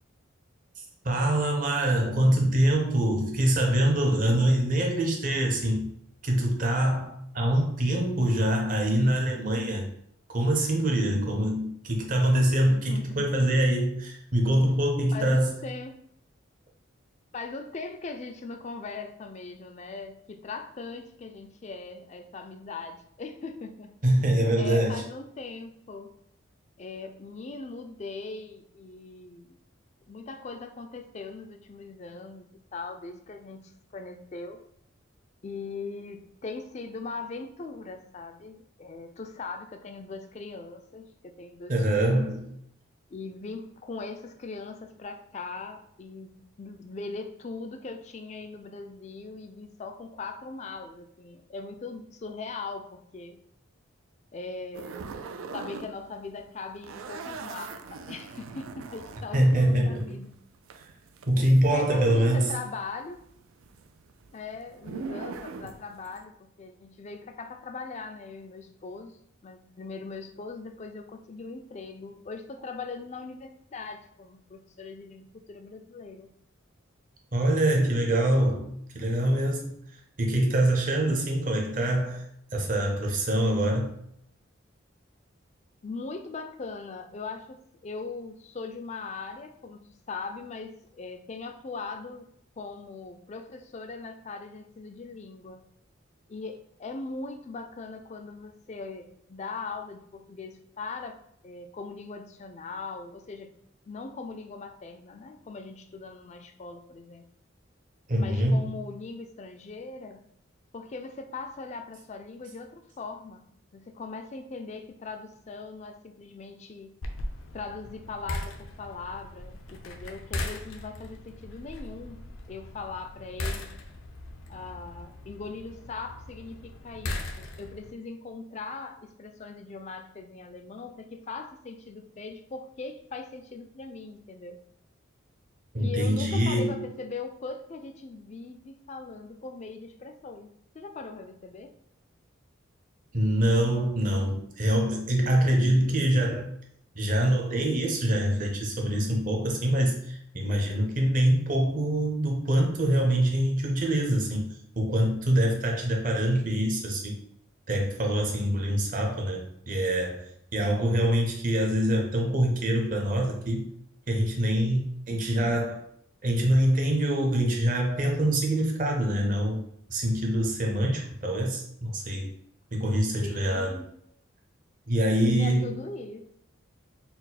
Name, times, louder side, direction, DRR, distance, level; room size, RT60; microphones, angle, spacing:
voice 1, 1.0-5.9 6.2-9.9 10.3-15.5 24.0-25.0 41.7-42.5 59.3-60.2 60.7-60.8 61.3-62.5 77.3-79.8 80.2-82.2 82.5-83.9 108.1-108.7 135.7-136.8 143.1-146.5 146.9-154.5 154.8-157.2 157.7-163.6 164.1-165.8 166.2-169.6 169.9-172.3 172.7-173.8 174.9-175.7, right 1 dB, 40° right, 1 dB, 0.7 m, -25 dB
voice 2, 12.7-13.5 15.1-15.9 17.3-23.9 24.6-26.1 26.8-29.6 30.1-34.6 35.4-42.3 43.1-53.4 54.3-55.0 55.5-60.3 61.7-63.2 64.3-76.3 85.8-92.3 92.6-95.6 96.3-103.5 103.9-107.2 108.1-110.2 110.7-113.5 113.7-116.9 117.5-123.7 124.5-134.6 135.8-140.5 140.7-141.7 165.1-165.7 173.2-173.9 175.3-176.3, left 4 dB, 35° left, 6 dB, 0.3 m, -40 dB
sound 1, 54.7-55.9 56.2-62.4 62.6-66.2, right 4 dB, 85° right, 0.4 m, -41 dB
sound 2, 117.0-127.9, left 1 dB, 80° left, 0.5 m, -38 dB
4.2 x 2.1 x 4.1 m, 0.71 s
head